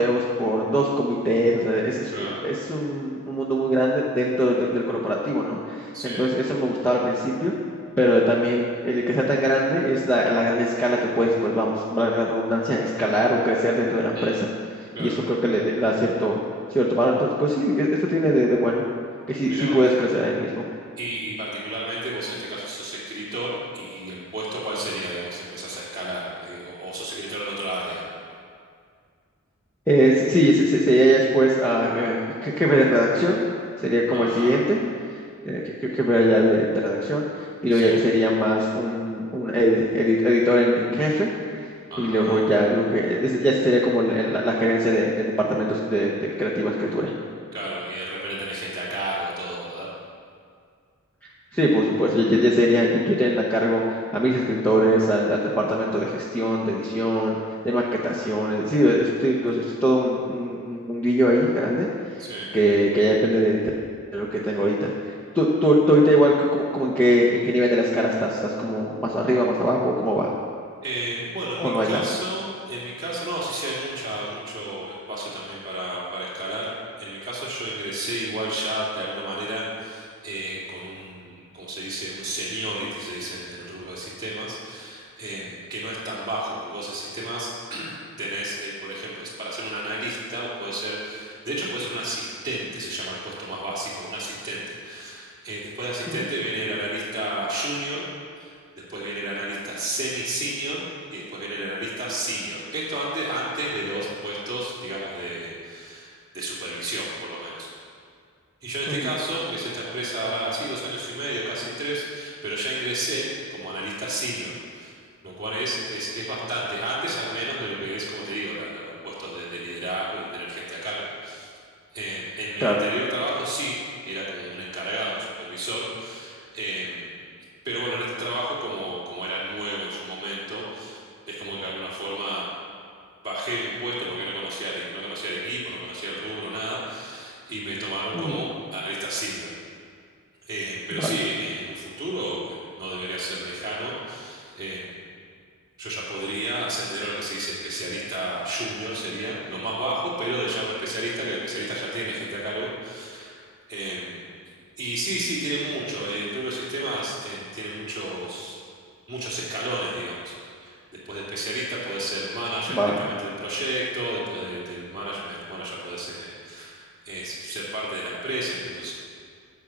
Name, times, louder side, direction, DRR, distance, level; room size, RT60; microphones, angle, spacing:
voice 1, 0.0-7.5 8.0-14.5 15.0-16.4 16.7-18.8 19.3-20.6 29.9-33.4 33.8-34.8 35.5-41.3 42.0-47.1 51.5-57.4 57.6-61.9 62.5-63.7 64.1-70.3 71.6-72.0 96.1-96.2 108.9-109.1 122.6-122.8 138.1-138.4 141.0-141.2 162.7-163.0, equal, 10° left, -5 dB, 0.8 m, -21 dB
voice 2, 5.9-6.2 14.1-14.4 14.9-15.2 19.5-19.8 21.0-28.0 34.1-34.5 37.7-38.0 41.9-42.4 47.5-49.9 62.2-62.5 70.8-76.7 77.0-87.9 88.2-98.1 98.4-98.5 98.9-100.8 101.1-107.7 108.6-114.9 115.2-121.5 121.9-123.8 124.0-127.1 127.6-131.0 131.3-132.4 133.2-139.5 140.5-145.0 145.8-154.2 154.8-158.6 159.1-160.3 160.6-160.8 161.0-168.9, right 1 dB, 20° right, -7 dB, 2.5 m, -31 dB
8.7 x 6.1 x 7.1 m, 2.1 s
head